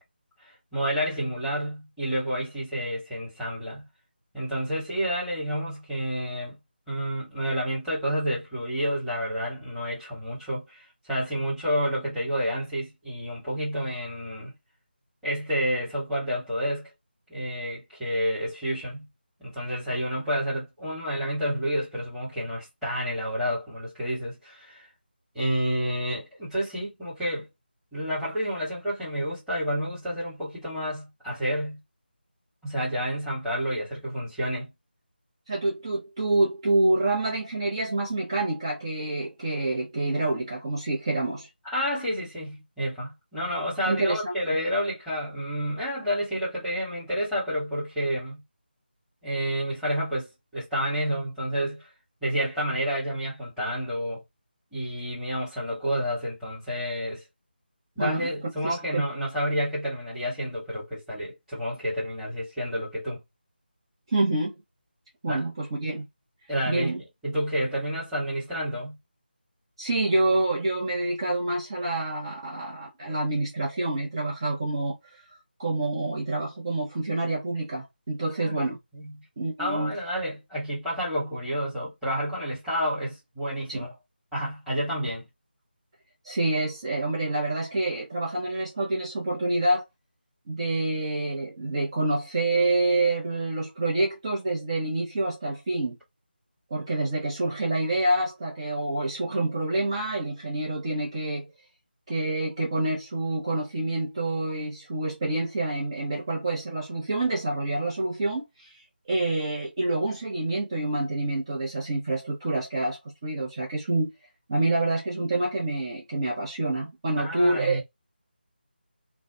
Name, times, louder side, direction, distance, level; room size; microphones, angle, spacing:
voice 1, 0.4-3.9 4.3-6.6 6.9-14.5 15.2-16.9 17.3-19.0 19.4-24.9 25.3-27.5 27.9-31.8 32.6-34.7 41.6-48.4 49.2-51.9 52.2-54.2 54.7-57.2 58.0-63.2 65.3-65.4 66.5-66.9 67.2-69.0 78.4-79.1 79.6-83.9 84.3-85.2 117.2-117.8, equal, ahead, 1.3 m, -29 dB
voice 2, 35.5-41.5 43.9-44.3 58.0-58.3 58.6-59.0 64.1-64.5 65.2-66.1 66.7-67.0 69.8-75.2 75.6-78.8 79.4-79.9 83.7-83.8 86.2-89.9 90.5-96.0 96.7-101.5 102.1-108.8 109.1-114.1 114.5-117.8, right 2 dB, 30° right, 0.8 m, -27 dB
3.2 x 2.2 x 2.7 m
figure-of-eight pair, 160°, 6 cm